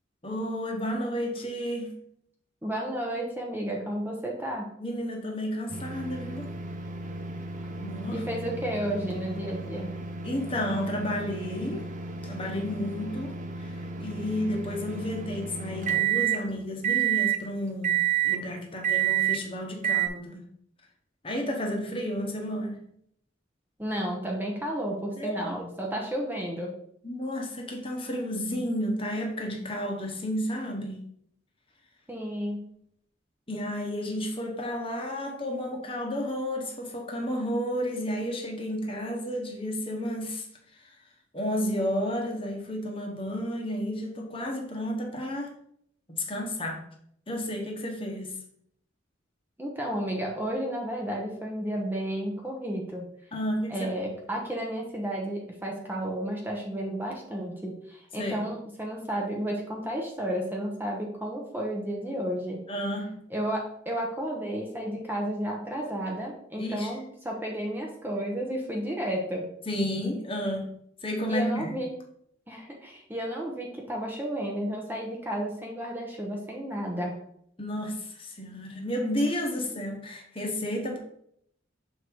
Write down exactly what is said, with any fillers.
Oi, boa noite. Boa noite, amiga. Como você tá? Menina, eu tô meio cansada, viu? E Ó. fez o que hoje no dia a dia? Então, trabalhei, trabalhei muito e depois eu inventei de sair com duas amigas minhas para um lugar que tá tendo um festival de caldo. Aí tá fazendo frio onde você mora? Não, tá bem calor, por sinal. É. Só tá chovendo. Nossa, aqui tá um friozinho, tá época de caldo assim, sabe? Sim. E aí a gente foi pra lá, tomamos caldo horrores, fofocamos horrores, e aí eu cheguei em casa, devia ser umas onze horas, aí fui tomar banho, aí já tô quase pronta para descansar. Eu sei, o que que você fez? Então, amiga, hoje na verdade foi um dia bem corrido. Ah, o que que você fez? É, aqui na minha cidade faz calor, mas tá chovendo bastante. Sei. Então, você não sabe, vou te contar a história, você não sabe como foi o dia de hoje. Ah, Eu, a- eu acordei e saí de casa já atrasada, ixi, então só peguei minhas coisas e fui direto. sim, ah, sei como E eu é que não é. vi E eu não vi que estava chovendo, então eu saí de casa sem guarda-chuva, sem nada. Nossa Senhora, meu Deus do céu. Receita.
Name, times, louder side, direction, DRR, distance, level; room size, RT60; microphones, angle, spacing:
voice 1, 0.2-2.0 4.8-6.5 7.8-8.2 10.2-11.9 12.2-20.5 21.2-22.8 25.2-25.6 27.0-31.1 33.5-40.5 40.8-40.9 41.3-45.5 46.1-46.8 47.3-48.4 53.3-53.8 58.2-58.4 62.7-63.2 66.6-66.9 69.7-70.7 71.0-71.8 77.6-81.0, equal, 30° left, 1 dB, 1.1 m, -32 dB
voice 2, 2.6-4.7 8.1-9.9 23.8-26.7 32.1-32.6 49.6-53.1 53.7-62.6 63.3-69.4 71.3-71.9 72.5-77.1, right 1 dB, 10° right, -1 dB, 0.9 m, -32 dB
sound 1, 5.7-16.4 16.8-17.4 17.8-18.4 18.8-19.4 19.8-20.1, right 9 dB, 40° right, 0.6 m, -30 dB
6.4 x 3.9 x 4.5 m, 0.69 s
head